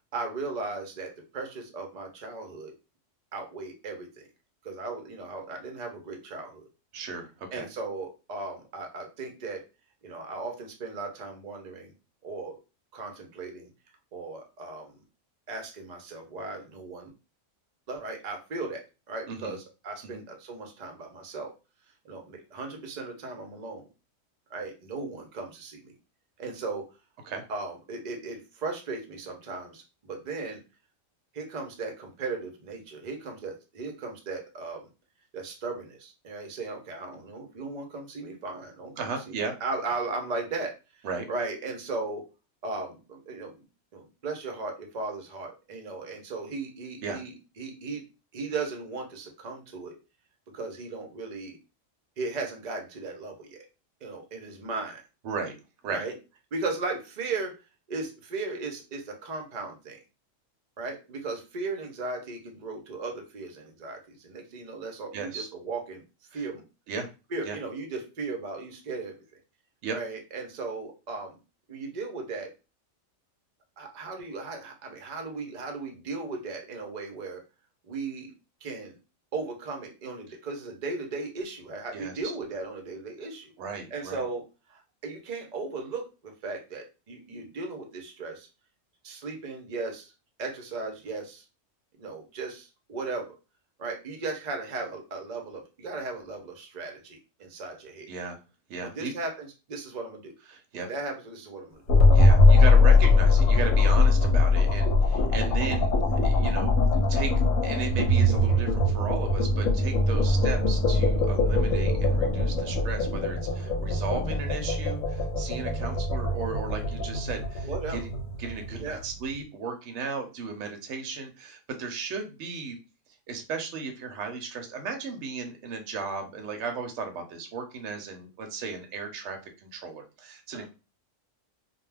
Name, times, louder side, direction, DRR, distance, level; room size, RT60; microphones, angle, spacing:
voice 1, 0.1-2.7 3.3-4.3 4.6-6.7 7.5-9.6 10.0-11.9 12.2-12.6 12.9-13.7 14.1-15.0 15.5-17.1 17.9-21.5 22.0-23.8 24.5-25.9 26.4-26.9 27.5-30.6 31.3-34.9 35.3-39.3 39.6-42.3 42.6-43.5 43.9-48.0 48.3-49.9 50.5-51.6 52.2-53.6 54.0-55.0 55.9-56.1 56.5-57.5 57.9-60.0 60.8-66.0 66.3-66.6 67.3-69.2 69.9-71.4 71.7-72.5 73.8-77.4 77.9-78.3 78.6-78.9 79.3-83.5 83.9-88.5 89.0-90.1 90.4-91.4 92.0-93.4 93.8-98.1 98.8-100.3 100.7-101.8 117.6-118.1 118.8-119.0 130.5-130.7, right 3 dB, 45° right, 3 dB, 0.6 m, -36 dB
voice 2, 6.9-7.7 19.3-19.6 20.1-20.2 27.2-27.4 39.0-39.5 41.0-41.3 47.0-47.2 55.2-55.6 55.8-56.0 65.1-65.5 66.3-66.5 66.9-67.1 67.4-67.6 69.8-69.9 81.9-82.1 83.6-84.2 98.1-98.4 98.7-99.1 100.5-100.9 102.1-105.9 106.2-107.3 107.6-118.1 118.4-122.8 123.3-130.7, right 4 dB, 70° right, 5 dB, 0.8 m, -35 dB
sound 1, 101.9-119.1, left 2 dB, 85° left, 1.0 m, -22 dB
2.3 x 2.2 x 3.2 m, 0.30 s
omnidirectional pair, 1.4 m